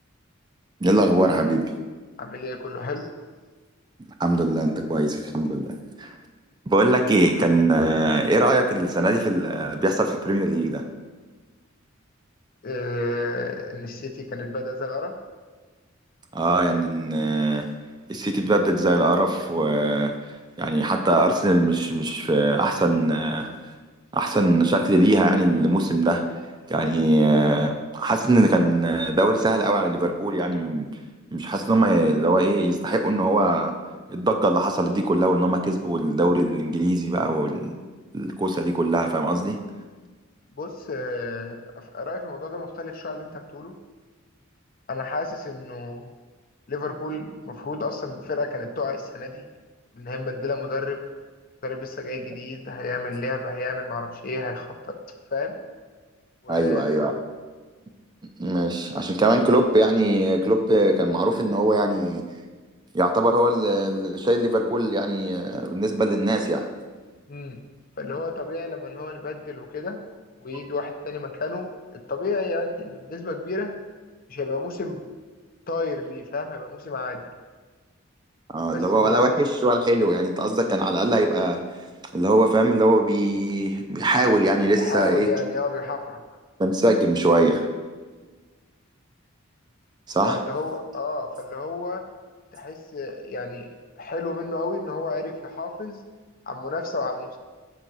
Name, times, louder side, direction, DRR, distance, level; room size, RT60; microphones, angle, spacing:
voice 1, 0.8-1.6 4.2-6.1 6.7-10.8 16.3-17.7 18.1-20.1 20.6-23.5 24.1-26.2 26.7-30.9 31.3-33.7 34.1-37.7 38.1-39.6 56.5-57.1 58.4-62.2 62.9-66.7 78.5-81.6 82.1-85.3 86.6-87.7 90.1-90.4, right 1 dB, 20° right, 5 dB, 0.4 m, -21 dB
voice 2, 2.2-3.1 12.6-15.1 40.6-43.7 44.9-46.1 46.7-49.4 49.9-51.0 51.6-54.9 55.3-55.5 56.4-57.1 67.3-67.6 68.0-70.0 70.4-73.7 74.3-75.0 75.7-77.2 78.7-79.3 84.8-86.2 90.2-92.0 92.5-93.7 94.0-96.0 96.5-97.4, left 3 dB, 45° left, 5 dB, 0.5 m, -31 dB
5.6 x 3.9 x 6.0 m, 1.4 s
head